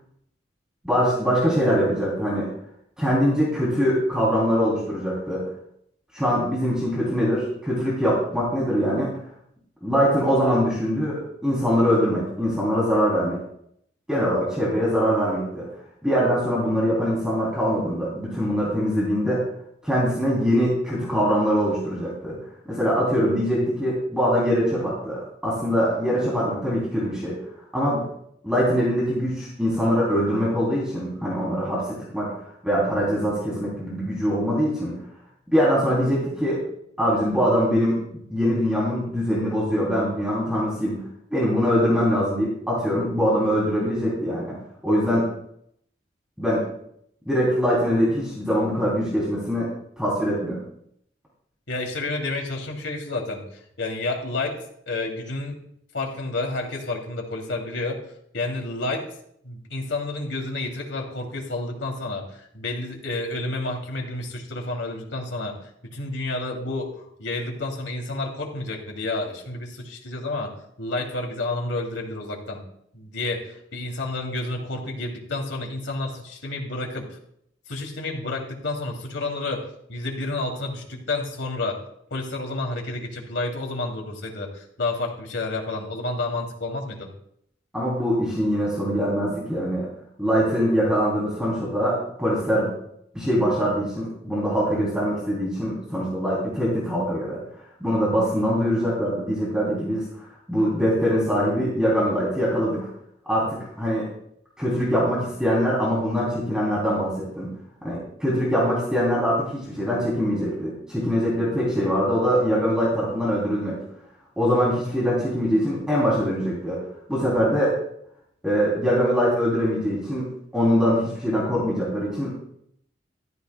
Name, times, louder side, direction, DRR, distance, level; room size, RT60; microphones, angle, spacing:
voice 1, 0.8-2.5 3.0-5.4 6.1-9.2 9.8-13.4 14.1-15.7 16.0-19.4 19.8-22.4 22.7-27.4 27.7-28.1 28.4-35.0 35.5-36.6 37.0-38.0 38.3-41.0 41.3-44.6 44.8-45.3 46.4-46.6 47.3-49.7 50.0-50.6 87.7-89.9 90.2-92.7 93.1-97.4 97.8-102.8 103.2-104.1 104.6-107.5 107.8-113.8 114.4-117.7 118.4-122.3, equal, 5° right, -6 dB, 3.1 m, -23 dB
voice 2, 51.7-54.6 54.9-55.6 55.9-58.0 58.3-59.1 59.4-65.5 65.9-70.5 70.8-72.6 72.9-77.2 77.7-81.8 82.1-87.1, left 2 dB, 85° left, 1 dB, 2.7 m, -30 dB
14.0 x 13.5 x 2.2 m, 0.70 s
head